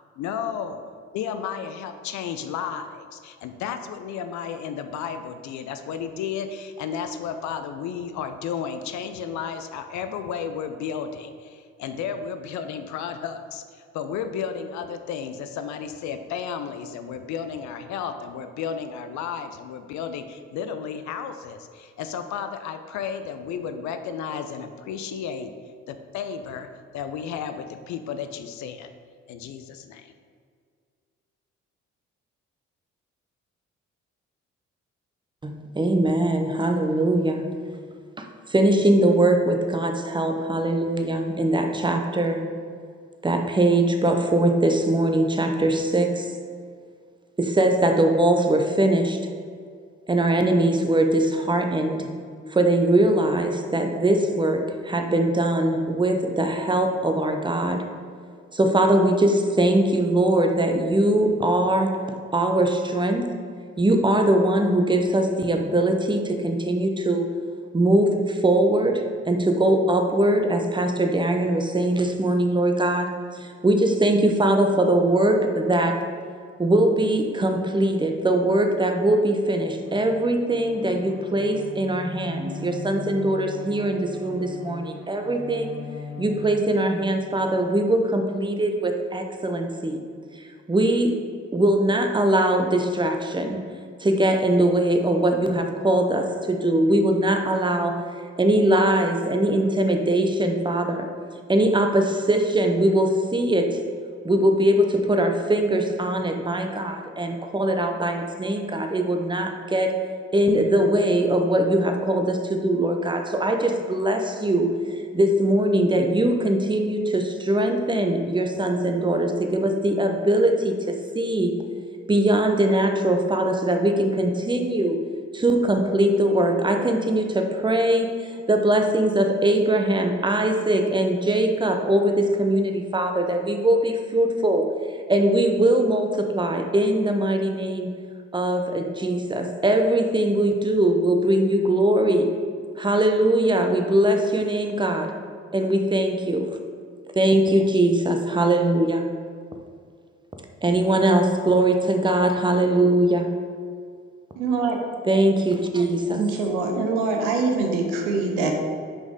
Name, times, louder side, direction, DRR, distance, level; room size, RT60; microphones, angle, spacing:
voice 1, 0.2-0.8 1.1-25.5 25.9-26.7 26.9-28.9 29.3-30.1, left 7 dB, 50° left, 9 dB, 0.5 m, -33 dB
voice 2, 35.4-37.5 38.2-42.5 43.2-46.3 47.4-49.2 50.1-52.1 52.5-57.8 58.5-62.0 62.3-63.3 63.8-67.3 67.7-76.0 76.6-85.8 86.2-90.0 90.7-91.2 91.5-93.6 94.0-97.9 98.4-101.1 101.5-103.8 104.2-109.9 110.3-114.7 115.1-120.7 121.1-121.6 122.1-125.0 125.3-134.7 135.1-137.9 138.3-142.3 142.8-145.1 145.5-146.5 147.2-149.1 150.6-153.3 155.0-156.2, right 1 dB, 15° right, 5 dB, 0.8 m, -21 dB
Bowed string instrument, 79.4-87.8, left 4 dB, 80° left, 1.3 m, -40 dB
voice 3, 154.4-154.8 156.1-158.5, right 4 dB, 70° right, 2 dB, 0.9 m, -24 dB
6.1 x 5.3 x 3.7 m, 2.1 s
figure-of-eight pair, 40°, 36 cm